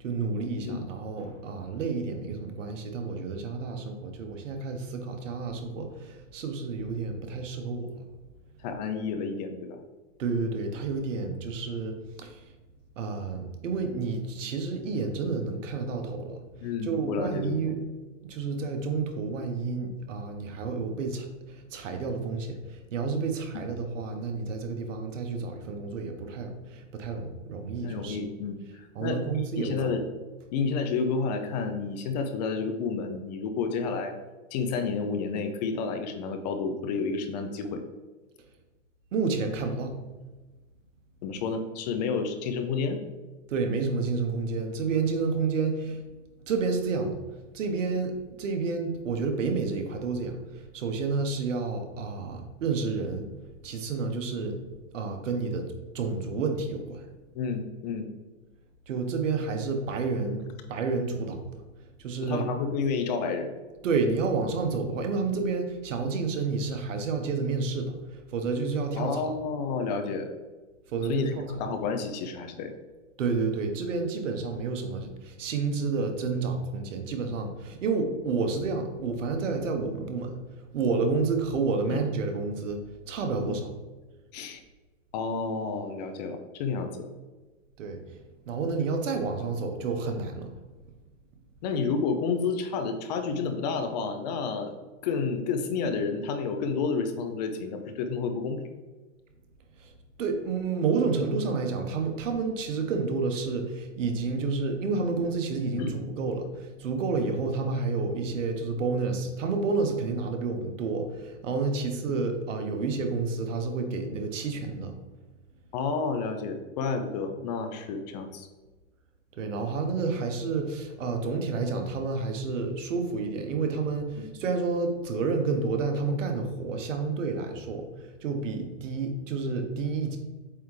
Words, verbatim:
就努力一下，然后啊、呃、累一点没什么关系。但我觉得加拿大生活，就是我现在开始思考加拿大生活是不是有点不太适合我了。太安逸了一点，对吧？对对对，它有点就是，呃，因为你其实一眼真的能看得到头了，嗯，就万一就是在中途，万一啊、呃、你还会有被裁裁掉的风险。你要是被裁了的话，那你在这个地方再去找一份工作也不太不太容容易，就是，嗯。那以你现在的以你现在职业规划来看，你现在所在的这个部门，你如果接下来近三年、五年内可以到达一个什么样的高度，或者有一个什么样的机会？目前看不到。怎么说呢？是没有晋升空间？对，没什么晋升空间。这边晋升空间，这边是这样的，这边这边我觉得北美这一块都是这样。首先呢是要啊、呃、认识人，其次呢就是啊、呃、跟你的种族问题有关。嗯嗯。就这边还是白人白人主导的，就是他们还会更愿意招白人。对，你要往上走的话，因为他们这边想要晋升，你是还是要接着面试的，否则就是要跳槽。哦，了解。否则你打好关系其实还是得。对对对，这边基本上没有什么薪资的增长空间，基本上，因为我是这样，我反正在在我们部门，我的工资和我的 manager 的工资差不了多少。哦，了解了，这个样子。对。然后呢，你要再往上走就很难了。那你如果工资差的差距真的不大的话，那更更 senior 的人，他们有更多的 responsibility， 那不是对他们会不公平？对，嗯，某种程度上来讲，他们他们其实更多的是已经就是因为他们工资其实已经足够了，足够了以后，他们还有一些就是 bonus， 他们 bonus 肯定拿的比我们多。然后呢，其次啊、呃，有一些公司它是会给那个期权的。哦，了解，怪不得那是这样子。对，然后他那个还是呃，总体来讲，他们还是舒服一点，因为他们虽然说责任更多，但他们干的活相对来说就比低，就是低一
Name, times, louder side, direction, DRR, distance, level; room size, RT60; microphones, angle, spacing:
voice 1, 0.0-8.0 10.2-12.5 13.0-16.4 16.8-17.8 18.2-28.2 28.9-29.9 39.1-39.9 43.5-46.0 46.4-47.2 47.5-53.3 53.6-54.6 54.9-55.7 55.9-57.0 58.9-61.4 62.0-62.6 63.8-69.3 70.9-71.5 73.2-83.7 87.8-88.2 88.5-90.5 99.8-99.9 100.2-114.9 119.4-130.2, right 4 dB, 75° right, 5 dB, 1.2 m, -30 dB
voice 2, 8.6-9.8 16.6-17.6 27.8-29.2 29.6-30.0 30.5-34.1 34.5-37.8 41.2-43.0 57.3-58.1 62.2-63.5 69.0-70.3 71.1-72.7 81.9-82.0 84.3-84.6 85.1-87.1 91.6-94.8 95.0-98.6 105.8-105.9 115.7-118.5 124.2-124.4, left 5 dB, 35° left, 7 dB, 0.6 m, -30 dB
8.1 x 3.6 x 3.2 m, 1.2 s
hypercardioid pair, 145°, 38 cm